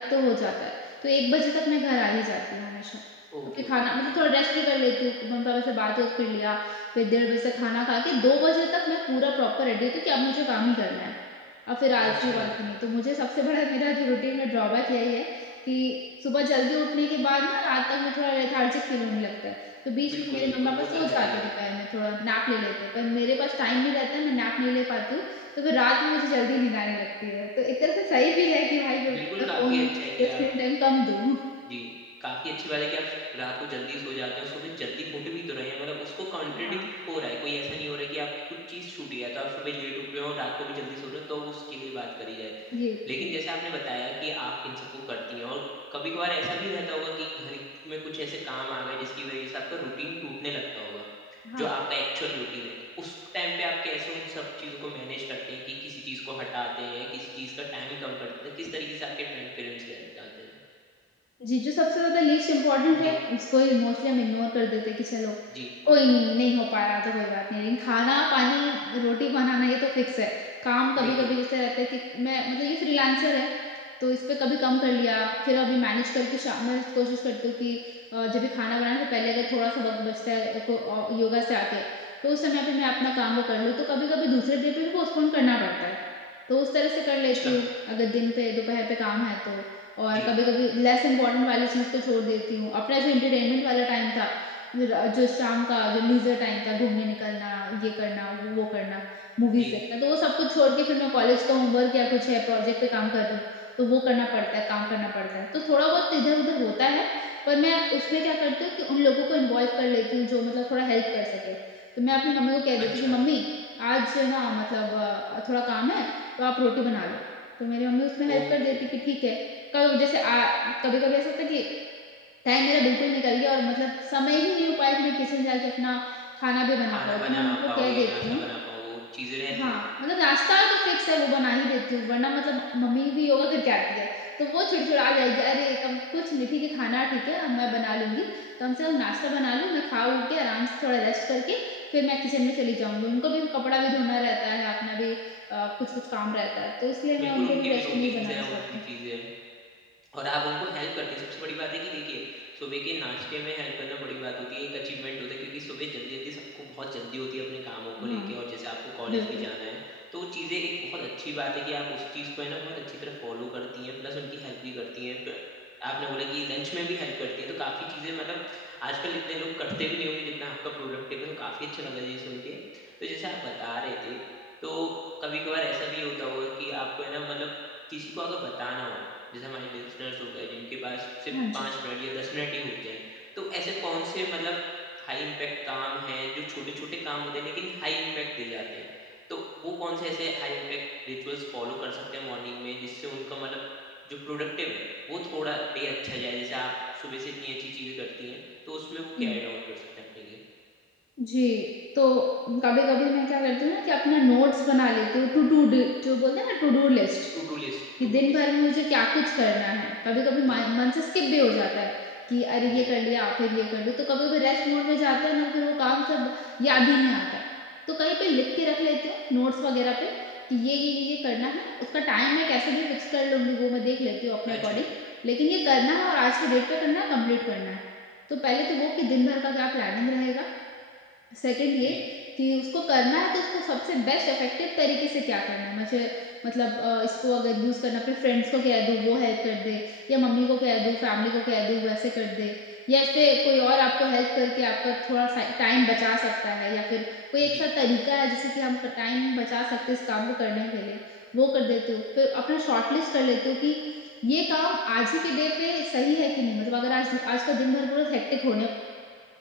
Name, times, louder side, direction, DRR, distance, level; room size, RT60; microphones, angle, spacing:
voice 1, 0.0-3.0 3.6-11.1 11.7-29.9 30.2-31.4 36.6-36.9 42.7-43.3 51.5-51.7 61.4-65.3 65.9-73.5 74.0-81.8 82.2-86.0 86.5-89.6 90.0-94.3 94.7-111.6 112.0-113.4 113.8-116.1 116.4-117.2 117.6-119.4 119.7-121.6 122.4-128.4 129.5-145.2 145.5-148.6 158.0-158.3 159.1-159.4 181.3-181.5 199.2-199.4 201.2-201.7 201.9-207.2 208.0-211.9 212.3-217.3 217.9-220.1 220.5-224.9 225.2-227.8 228.3-230.5 231.3-231.9 232.4-253.8 254.2-258.7, left 3 dB, 55° left, 1 dB, 0.3 m, -25 dB
voice 2, 3.3-3.7 12.0-12.5 20.1-21.4 29.1-30.5 31.7-31.9 32.2-38.3 38.7-45.6 45.9-47.6 47.8-51.0 51.3-60.5 63.0-63.1 65.5-65.7 71.0-71.3 87.4-87.5 90.1-90.3 99.6-99.7 112.8-113.2 118.2-118.8 126.8-129.8 147.2-149.3 150.1-165.4 165.8-174.2 174.6-174.9 175.2-177.5 177.9-179.0 179.3-184.6 185.0-190.8 191.1-193.6 194.1-198.4 198.6-200.4 207.3-208.3 210.5-210.6 212.7-212.9 216.7-216.9 224.5-224.8 231.9-232.0 247.4-247.6, equal, ahead, -6 dB, 1.0 m, -34 dB
9.7 x 5.2 x 2.4 m, 2.1 s
head